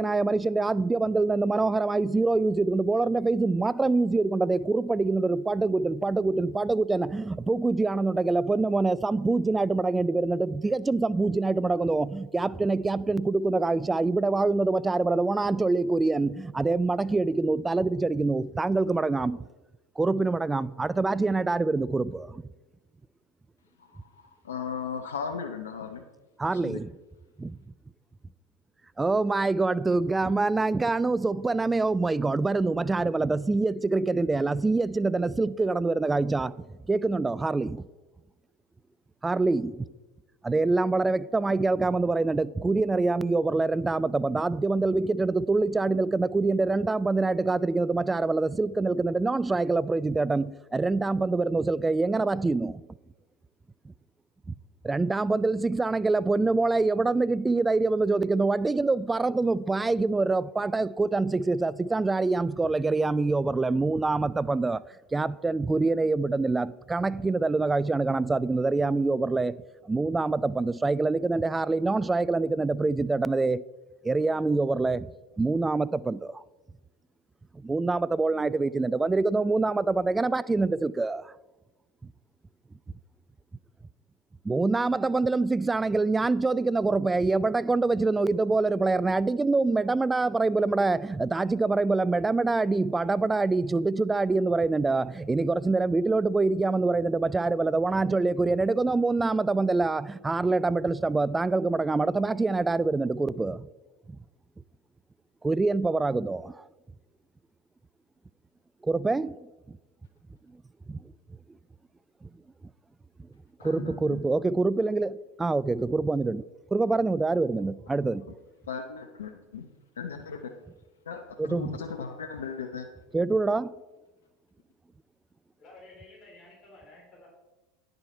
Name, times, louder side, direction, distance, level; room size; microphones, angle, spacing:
voice 1, 0.0-19.4 20.0-22.4 26.4-26.9 27.4-27.5 29.0-36.5 36.9-37.8 39.2-39.9 40.4-52.8 54.8-64.8 65.1-69.6 69.9-73.6 74.0-75.1 75.4-76.4 77.6-81.2 84.5-103.7 105.4-106.6 108.8-109.4 110.9-111.0 113.6-116.4 116.7-118.2 121.4-121.7 123.1-123.7, right 3 dB, 15° right, 0.3 m, -25 dB
voice 2, 23.8-26.0 26.4-26.8 113.6-114.2 118.7-119.7 120.0-120.6 121.1-121.2 121.5-122.9, left 6 dB, 80° left, 0.7 m, -37 dB
voice 3, 125.6-127.3, left 2 dB, 30° left, 3.4 m, -52 dB
9.8 x 7.9 x 4.4 m
hypercardioid pair, 85°, 0 cm